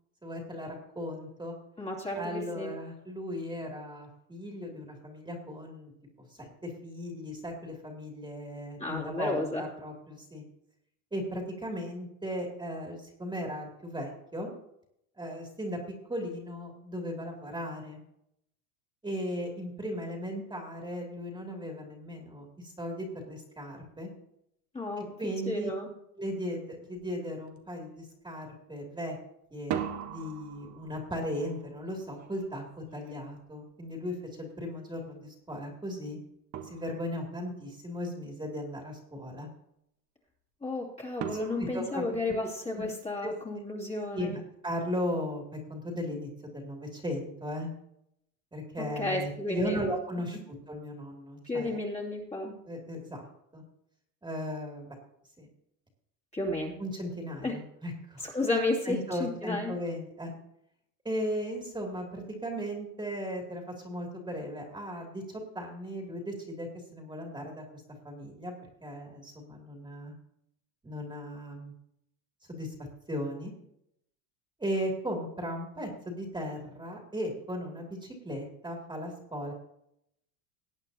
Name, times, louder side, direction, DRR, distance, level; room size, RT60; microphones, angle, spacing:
voice 1, 0.2-1.5 2.1-5.9 6.4-10.4 11.1-14.5 15.2-15.8 16.1-18.0 19.0-24.1 25.2-25.7 26.1-29.2 29.5-29.8 30.1-36.2 36.6-39.5 41.6-42.4 42.7-42.9 43.2-43.3 44.1-47.7 48.5-51.8 52.7-53.3 53.5-53.6 54.2-54.9 55.4-55.5 56.8-58.3 58.8-60.3 61.0-68.5 68.8-70.1 70.8-71.7 72.5-72.7 73.1-73.5 74.6-79.5, equal, 10° right, 1 dB, 2.7 m, -37 dB
voice 2, 1.8-2.7 8.8-9.6 24.7-25.1 25.5-25.9 40.6-44.4 48.8-49.8 51.4-52.6 56.3-56.8 57.4-57.5 58.2-59.7, left 2 dB, 15° left, -3 dB, 2.6 m, -32 dB
sound 1, 26.9-27.1 27.5-28.0 29.5-34.3 36.0-36.1 36.5-37.4 41.2-42.9, right 9 dB, 40° right, 1.2 m, -41 dB
18.5 x 8.8 x 2.8 m, 0.76 s
supercardioid pair, 120°, 44 cm